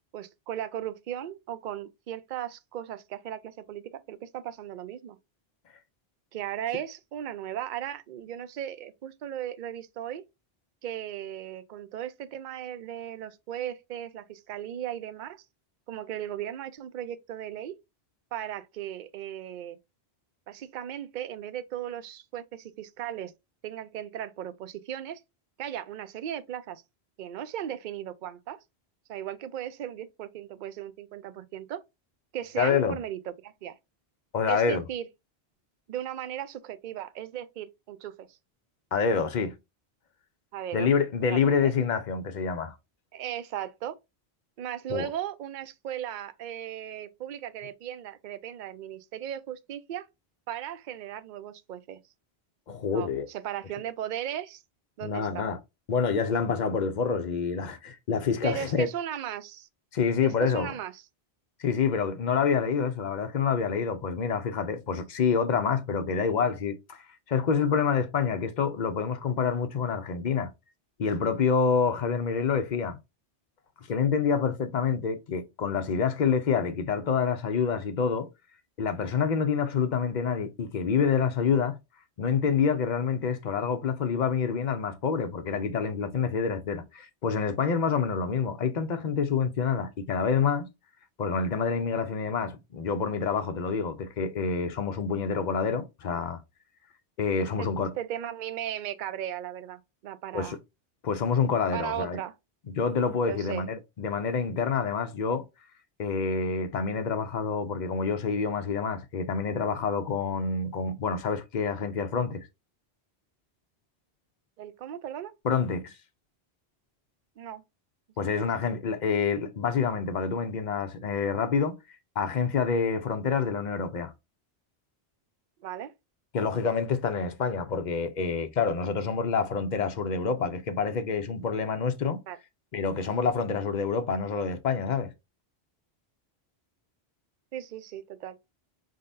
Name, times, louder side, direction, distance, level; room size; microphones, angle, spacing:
voice 1, 0.1-5.2 6.3-10.2 10.8-15.4 15.9-17.7 18.3-19.8 20.5-23.3 23.6-25.2 25.6-26.8 27.2-28.6 29.1-31.8 32.3-33.7 34.5-35.1 35.9-38.4 40.5-40.9 41.3-41.7 43.1-44.0 44.6-50.1 50.5-52.0 52.9-54.6 55.0-55.5 58.4-59.7 60.2-61.0 96.1-96.2 97.4-97.7 98.0-100.6 101.7-102.3 103.2-103.6 114.6-115.3 117.4-117.6 118.3-118.5 125.6-125.9 132.3-132.4 137.5-138.4, right 11 dB, 55° right, 0.6 m, -37 dB
voice 2, 32.6-33.0 34.3-34.8 38.9-39.6 40.7-42.7 44.9-45.1 52.7-53.3 55.0-55.6 55.9-58.9 59.9-60.7 61.6-70.5 71.0-73.0 73.9-78.3 78.8-81.8 82.2-90.7 91.2-96.4 97.2-97.9 100.3-100.6 101.0-102.2 102.7-105.4 106.0-112.4 115.4-115.9 118.2-121.8 122.2-124.1 126.3-132.2 132.7-135.1, left 6 dB, 50° left, 0.7 m, -27 dB
5.4 x 3.7 x 2.6 m
omnidirectional pair, 1.1 m